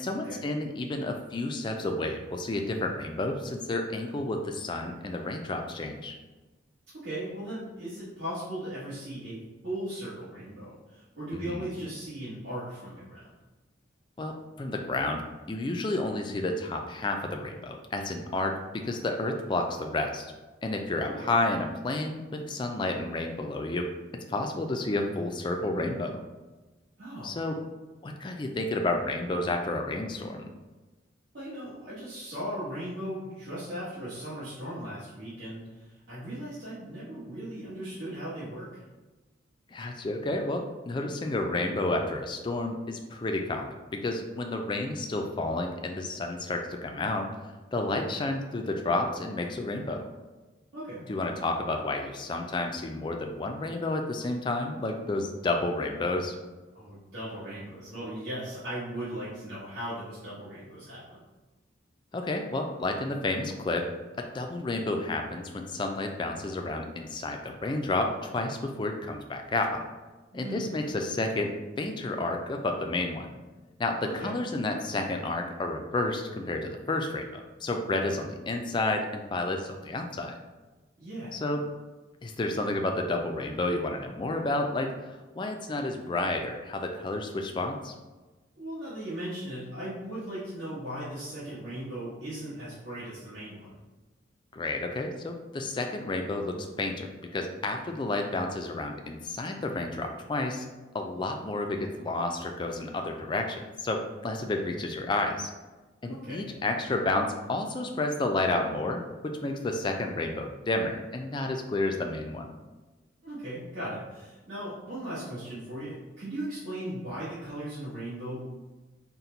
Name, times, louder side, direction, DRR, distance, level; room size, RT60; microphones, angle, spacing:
voice 1, 0.0-6.2 11.3-11.6 14.2-15.2 15.5-20.3 20.6-26.2 27.2-27.6 28.0-30.5 39.7-47.3 47.7-50.1 51.1-56.3 62.1-63.9 64.2-69.9 70.3-71.5 71.8-73.4 73.8-80.4 81.3-81.6 82.2-87.9 94.5-100.6 100.9-105.5 106.0-112.5, left 2 dB, 25° left, 3 dB, 0.3 m, -31 dB
voice 2, 7.0-13.3 21.0-21.3 27.0-27.4 31.3-38.8 50.7-51.1 56.7-61.2 70.3-70.7 74.1-74.4 81.0-81.4 88.6-93.8 106.0-106.6 113.2-118.6, right 1 dB, 70° right, -13 dB, 1.3 m, -38 dB
4.1 x 2.2 x 3.9 m, 1.2 s
head